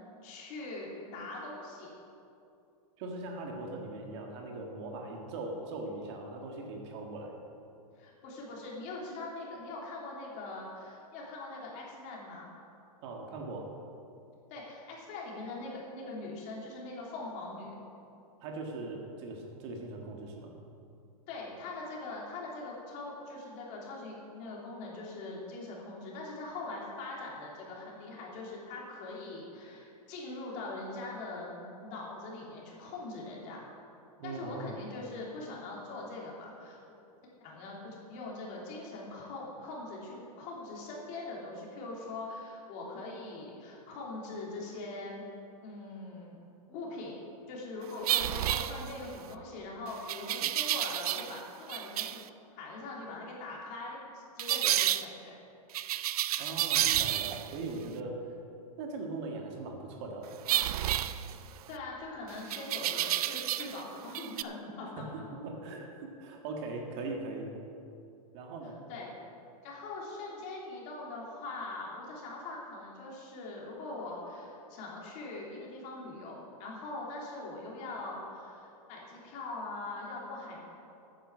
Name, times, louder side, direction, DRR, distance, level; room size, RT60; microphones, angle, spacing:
voice 1, 0.2-1.9 8.0-12.5 14.5-17.8 21.3-33.6 34.2-36.8 37.4-45.2 45.6-46.4 46.7-52.2 52.5-55.3 61.7-65.0 68.6-69.1 69.6-80.7, left 2 dB, 40° left, -3 dB, 3.1 m, -42 dB
voice 2, 3.0-7.3 13.0-13.7 18.4-20.5 34.2-34.6 56.4-58.3 58.8-60.3 65.0-65.1 65.4-67.5 68.3-68.8, right 3 dB, 45° right, 1 dB, 1.8 m, -40 dB
sound 1, 48.0-49.2 50.1-51.4 51.7-52.2 54.4-55.0 55.7-57.6 60.5-61.7 62.5-63.8 64.1-64.4, right 12 dB, 70° right, 0.5 m, -30 dB
9.7 x 9.0 x 6.2 m, 2.6 s
hypercardioid pair, 145°, 20 cm